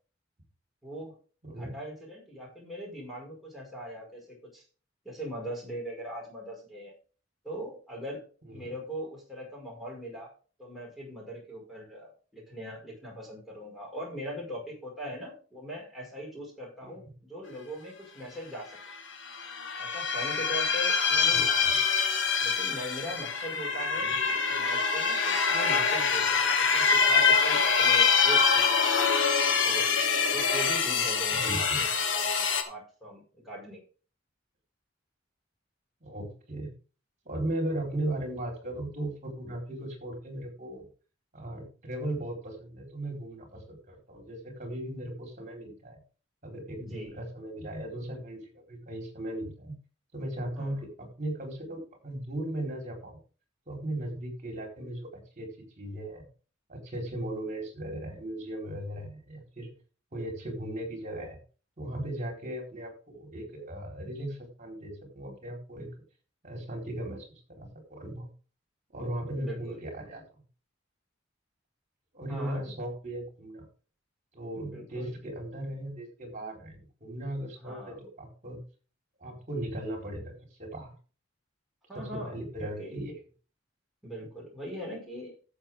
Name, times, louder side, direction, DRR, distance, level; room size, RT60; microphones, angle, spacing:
voice 1, 0.8-1.2 1.6-4.2 4.5-4.6 5.0-6.9 7.4-8.2 8.5-10.3 10.6-18.8 19.8-21.7 22.4-28.8 29.6-29.9 30.3-31.9 32.1-33.8 46.8-47.2 50.6-50.8 69.4-69.8 72.3-72.8 74.5-75.2 77.6-78.0 81.9-82.3 82.6-83.0 84.0-85.3, equal, ahead, -4 dB, 5.5 m, -41 dB
voice 2, 1.4-1.8 8.5-8.7 16.8-17.1 21.3-21.8 23.9-24.2 31.3-31.8 36.0-36.7 37.2-40.9 41.3-46.0 46.4-49.8 50.1-53.2 53.7-56.2 56.7-59.7 60.1-61.4 61.8-65.9 66.4-68.3 68.9-70.4 72.1-73.6 74.3-78.6 79.2-80.9 81.9-83.2, right 1 dB, 40° right, 2 dB, 4.3 m, -37 dB
sound 1, 18.8-18.9 19.3-32.6, left 5 dB, 75° left, 1.8 m, -25 dB
13.0 x 7.6 x 3.7 m, 0.37 s
head